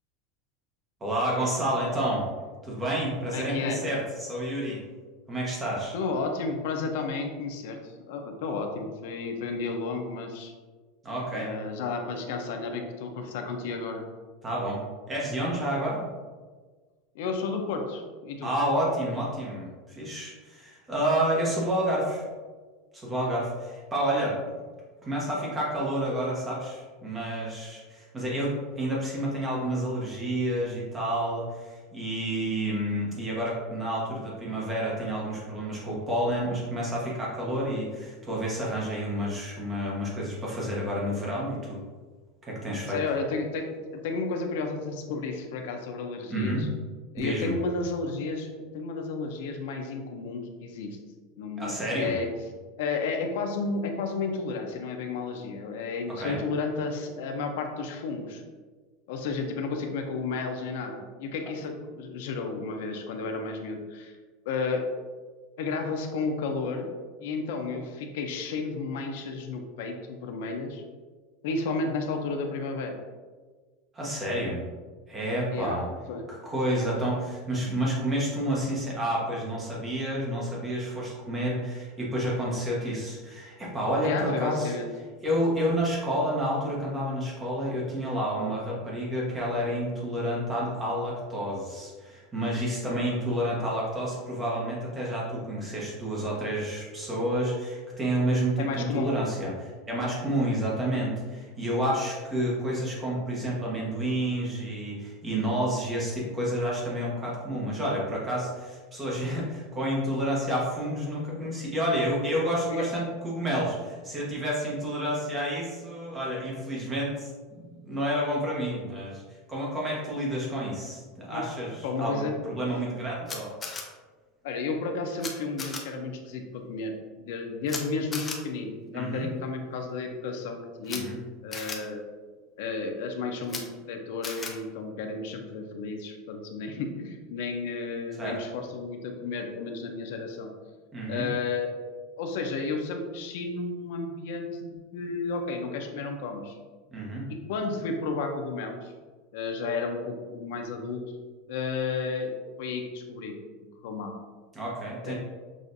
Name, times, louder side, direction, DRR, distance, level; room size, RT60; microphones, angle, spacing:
voice 1, 1.0-2.3 2.6-4.8 5.3-5.9 11.0-11.5 14.4-14.8 15.1-16.0 18.4-22.2 22.9-24.4 25.0-41.8 42.4-43.0 46.3-46.7 47.2-47.5 51.6-52.1 56.2-56.4 73.9-74.6 75.1-75.9 76.3-84.7 85.2-119.2 119.5-123.6 128.9-129.3 130.9-131.2 138.2-138.4 140.9-141.3 146.9-147.3 154.5-155.1, right 1 dB, 15° right, -4 dB, 1.0 m, -29 dB
voice 2, 3.3-3.8 5.9-10.5 11.3-14.0 17.1-18.5 42.8-43.6 43.9-46.7 47.1-51.0 51.4-52.3 52.8-58.4 59.1-64.1 64.5-64.9 65.6-66.9 67.2-70.8 71.4-73.0 75.5-75.8 76.1-76.2 84.0-84.9 98.6-99.1 112.7-112.8 121.3-121.4 121.8-122.4 124.4-126.9 127.2-131.1 131.4-132.0 132.6-140.5 141.1-141.7 142.2-146.6 147.3-148.9 149.3-151.0 151.5-152.3 152.6-153.4 153.8-154.1 155.1-155.2, left 4 dB, 65° left, 4 dB, 0.6 m, -32 dB
Camera, 123.3-123.8 125.2-125.3 125.6-125.8 127.7-127.8 128.1-128.4 130.8-131.0 131.5-131.8 133.4-133.6 134.2-134.5, left 4 dB, 15° left, 0.4 m, -35 dB
6.1 x 2.5 x 2.6 m, 1.4 s
supercardioid pair, 175°, 0 cm